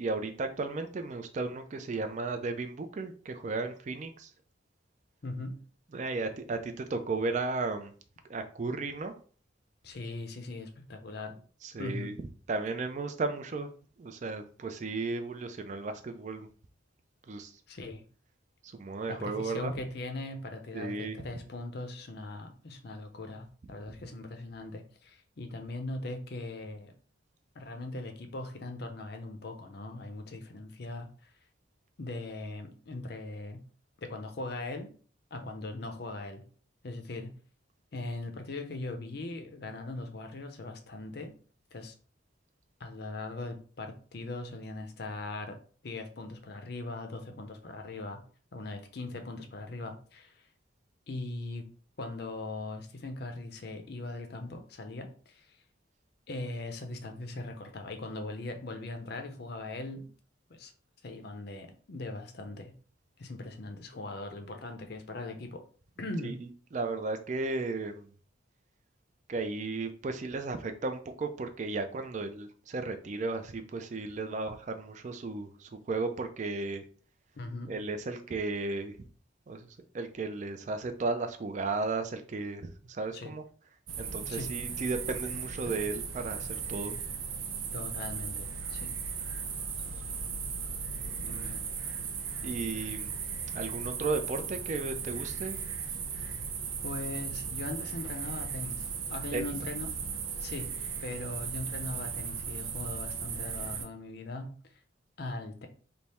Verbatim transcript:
Y ahorita actualmente me gusta uno que se llama Devin Booker, que juega en Phoenix. Uh-huh. Ay, a ti, a ti te tocó ver a, a Curry, ¿no? Sí, sí, sí, espectacular. Sí, Uh-huh. también él me gusta mucho. O sea, pues sí evolucionó el básquetbol, pues Sí, su modo de la juego, precisión ¿verdad? que tiene para tirar de Sí, tres puntos es una, es una locura. La verdad es que es impresionante. Y también noté que realmente el equipo gira en torno a él un poco, ¿no? Hay mucha diferencia de, entre, de cuando juega él a cuando no juega él. Es decir, en el partido que yo vi, ganaron los Warriors bastante. Quizás a lo largo del partido solían estar diez puntos por arriba, doce puntos por arriba, alguna vez quince puntos por arriba. Y cuando Stephen Curry se iba del campo, salía, eh, esa distancia se recortaba. Y cuando volvía, volvía a entrar y jugaba él, pues se iban de, de bastante. Es impresionante ese jugador, lo importante que es para el equipo. sí, la verdad es que, que ahí pues sí les afecta un poco porque ya cuando él se retire o así pues sí les va a bajar mucho su, su juego porque Ujú. él es el que, o sea, el que les hace todas las jugadas, el que, ¿sabes Sí, cómo? Entonces sí, sí, sí dependen mucho de él para hacer todo. totalmente, sí. Mm, ¿Y algún otro deporte que te guste? Pues yo antes entrenaba tenis. Ahora ya no ¿Tenis? entreno, sí, pero yo entrenaba tenis y he jugado bastante a lo largo de mi vida al tenis.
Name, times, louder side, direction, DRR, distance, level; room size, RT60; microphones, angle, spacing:
voice 1, 0.0-4.3 5.9-7.9 8.3-9.1 11.6-12.1 12.5-13.7 14.0-16.5 17.3-17.5 18.7-19.7 20.7-21.2 66.2-66.4 66.7-68.1 69.3-76.8 77.7-78.9 79.5-79.7 79.9-83.4 84.0-87.0 91.0-91.7 92.4-93.1 93.5-95.6 99.3-99.4, right 3 dB, 35° right, 7 dB, 0.3 m, -34 dB
voice 2, 5.2-5.6 9.8-11.3 11.8-12.1 17.7-18.0 19.1-26.9 27.5-31.3 32.0-33.6 34.0-34.9 35.3-36.4 36.8-37.3 37.9-41.3 41.7-41.9 42.8-45.6 45.8-48.2 48.5-50.5 51.1-51.6 52.0-55.6 56.3-60.1 60.5-60.7 61.0-62.7 63.2-65.6 66.0-66.4 77.4-77.7 83.1-83.3 84.3-84.5 87.7-88.9 91.3-91.6 92.8-93.0 96.8-99.9 100.4-100.7 101.0-104.6 105.2-105.7, left 2 dB, 55° left, 6 dB, 0.5 m, -40 dB
sound 1, 83.9-103.8, right 6 dB, 80° right, 0.6 m, -37 dB
3.4 x 2.0 x 4.1 m, 0.43 s
head